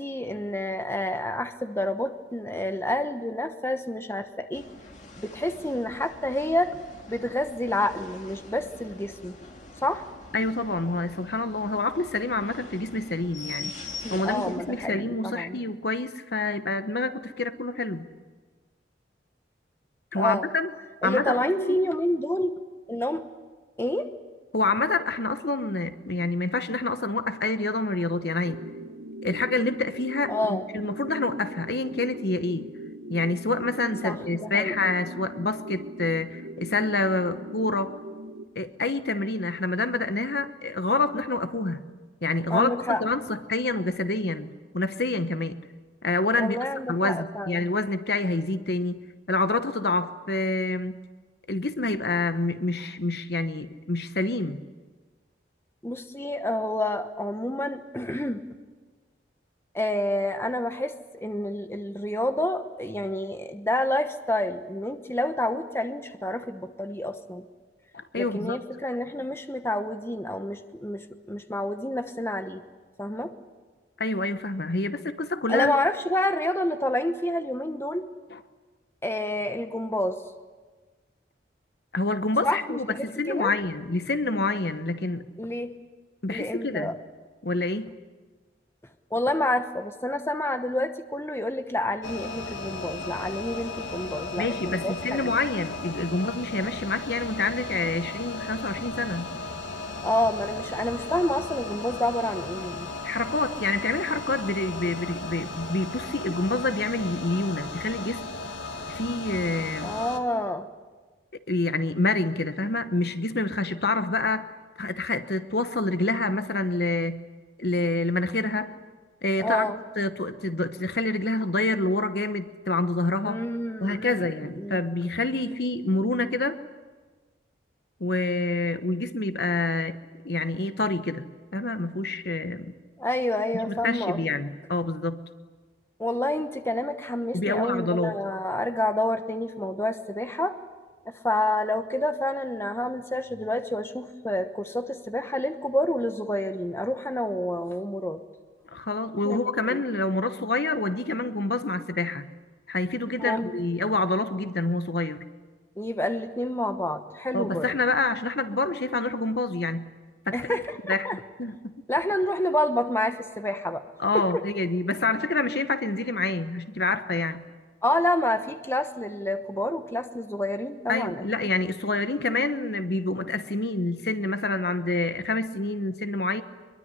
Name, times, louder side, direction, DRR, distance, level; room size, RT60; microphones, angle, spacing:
voice 1, 0.0-4.7 5.2-6.8 7.1-9.4 9.8-10.1 14.0-15.6 20.1-20.4 21.0-22.5 22.9-23.3 23.8-24.1 30.3-30.6 34.0-34.7 42.5-43.0 46.4-47.6 55.8-58.5 59.7-60.9 61.2-67.4 68.2-72.6 73.0-73.3 75.5-78.1 79.0-80.2 82.4-83.5 85.4-85.7 86.3-86.9 89.1-95.3 100.0-102.9 109.8-110.7 119.4-119.8 123.2-124.3 124.6-124.8 133.0-134.2 136.0-140.6 141.0-148.2 149.2-149.4 149.7-149.8 153.2-153.5 155.8-157.7 160.3-161.1 161.9-163.8 164.1-164.3 167.8-171.5, left 1 dB, 15° left, 8 dB, 1.1 m, -28 dB
sound 1, 4.5-14.9, left 3 dB, 40° left, 2.6 m, -44 dB
voice 2, 10.3-13.7 14.1-18.1 20.1-20.7 21.0-21.8 24.5-28.6 29.2-32.7 33.1-37.9 38.5-41.8 42.2-42.7 43.0-44.5 44.7-45.6 46.0-46.6 46.9-49.0 49.3-51.0 51.5-54.6 67.9-68.6 74.0-75.8 78.3-78.4 81.9-85.2 86.2-86.9 87.4-87.9 94.4-99.3 103.0-108.2 108.9-109.9 111.5-114.5 114.8-117.2 117.6-118.7 119.2-119.6 120.0-123.4 123.8-126.6 128.0-130.0 130.2-131.2 131.5-132.7 133.7-135.2 137.3-138.2 148.7-152.3 152.7-155.2 157.3-159.8 160.3-160.4 160.9-161.1 161.4-161.8 164.0-167.4 170.9-176.4, left 2 dB, 60° left, 11 dB, 1.0 m, -27 dB
sound 2, 28.4-38.4, right 1 dB, 75° right, 1.2 m, -40 dB
sound 3, 92.0-110.2, left 3 dB, 85° left, 2.3 m, -36 dB
22.5 x 22.5 x 9.8 m, 1.4 s
head